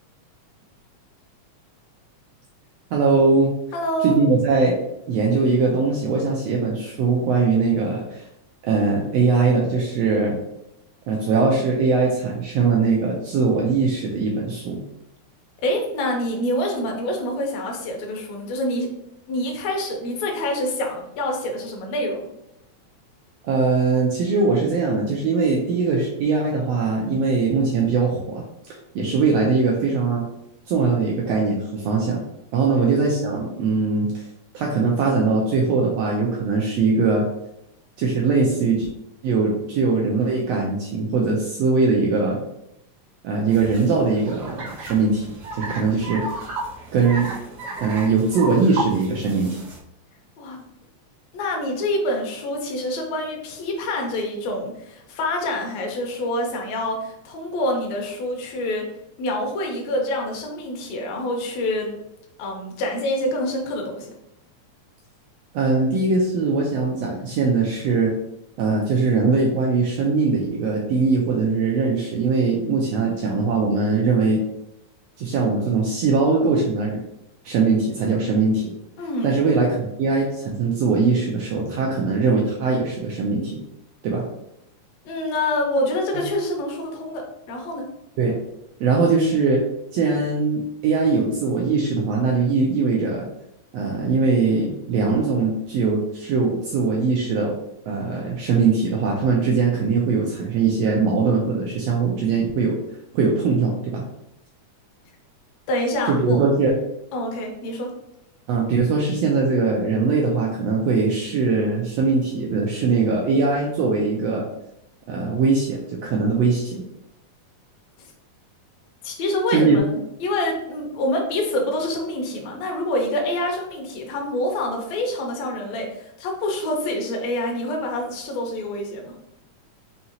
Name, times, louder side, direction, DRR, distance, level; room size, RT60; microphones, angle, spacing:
voice 1, 2.9-3.5 4.0-4.8 5.1-8.2 8.6-10.4 11.1-14.8 23.4-28.4 28.9-30.2 30.7-32.2 32.5-34.2 34.5-37.3 38.0-38.9 39.2-42.4 43.2-45.2 45.6-46.2 46.9-47.3 47.8-49.6 65.5-68.1 68.6-74.4 75.2-77.0 77.4-78.7 79.2-83.6 84.0-84.2 88.2-88.4 88.8-89.6 89.9-93.3 93.7-97.5 97.9-102.8 103.1-104.0 106.1-106.8 108.5-114.4 115.1-116.8 119.5-119.8, right 4 dB, 85° right, -2 dB, 1.5 m, -21 dB
voice 2, 3.7-4.2 15.6-18.9 19.3-22.3 32.7-33.0 50.4-50.7 51.3-58.8 59.2-62.0 62.4-64.1 79.0-79.4 85.1-87.8 105.7-106.4 107.1-107.9 119.0-129.1, left 1 dB, 70° left, 1 dB, 1.8 m, -26 dB
sound 1, 43.5-49.8, right 2 dB, 65° right, 1.2 m, -33 dB
5.5 x 2.8 x 2.8 m, 0.81 s
omnidirectional pair, 3.5 m